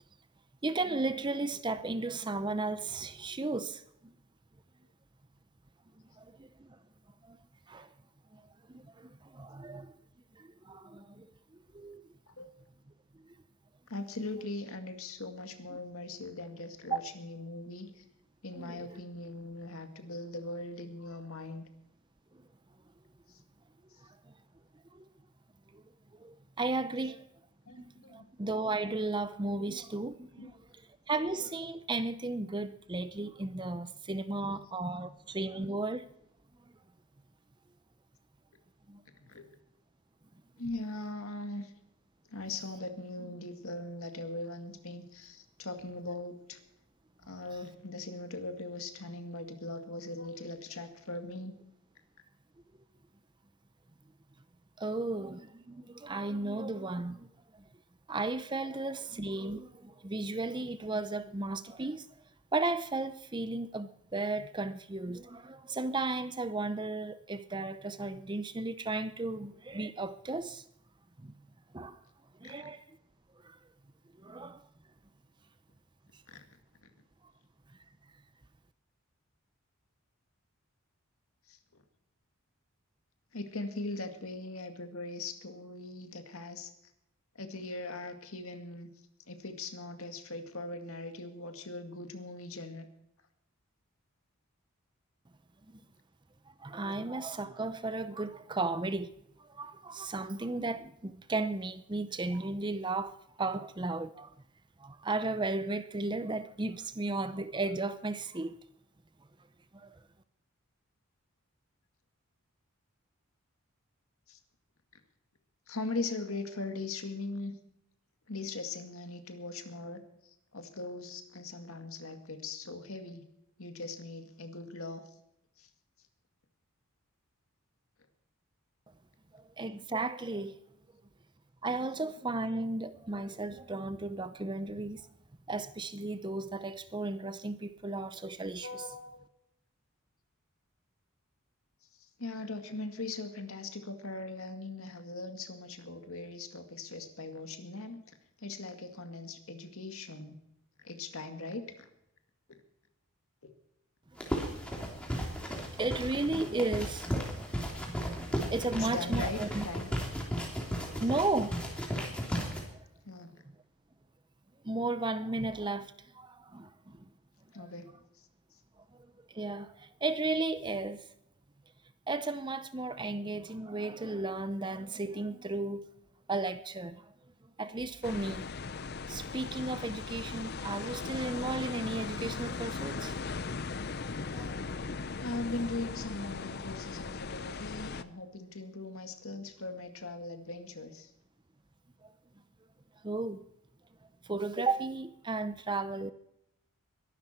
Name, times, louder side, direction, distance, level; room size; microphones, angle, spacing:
voice 1, 0.6-4.1 6.2-6.8 7.2-7.4 7.7-7.9 8.3-8.4 8.7-9.9 10.4-11.3 11.7-12.0 18.6-18.9 24.9-25.0 25.7-25.8 26.1-27.2 27.7-30.6 31.1-36.1 38.9-39.0 54.8-57.3 57.5-57.6 58.1-62.1 62.5-70.6 71.2-71.3 71.7-72.0 72.4-72.8 73.4-73.6 74.2-74.6 96.6-99.1 99.4-104.3 104.8-108.6 109.7-110.0 129.3-130.5 131.6-135.1 135.5-138.9 155.8-158.0 158.3-159.6 161.0-161.6 161.9-162.1 164.6-167.0 167.6-167.7 169.3-171.0 172.1-175.9 176.3-177.0 177.6-178.5 179.1-183.2 184.3-184.7 193.0-193.4 194.2-196.1, right 2 dB, 20° right, 0.6 m, -35 dB
voice 2, 13.9-18.0 18.4-21.7 23.3-23.4 27.7-28.3 30.4-30.5 34.1-34.6 35.6-35.8 39.2-39.5 40.6-41.7 42.3-46.6 47.3-51.6 72.4-72.5 76.3-76.4 81.5-81.8 83.3-86.7 87.4-88.9 89.3-92.9 114.3-114.4 115.7-117.6 118.3-123.3 123.6-125.1 125.6-125.7 138.6-139.2 142.0-148.0 148.4-150.4 150.8-151.6 152.5-152.6 153.4-153.5 158.7-159.9 163.0-163.3 167.5-167.9 168.2-168.3 184.4-184.5 185.2-191.1, left 2 dB, 75° left, 2.1 m, -40 dB
sound 1, 154.2-162.6, equal, 5° left, 3.2 m, -35 dB
sound 2, 178.0-188.0, left 4 dB, 45° left, 0.6 m, -38 dB
22.0 x 12.0 x 4.4 m
head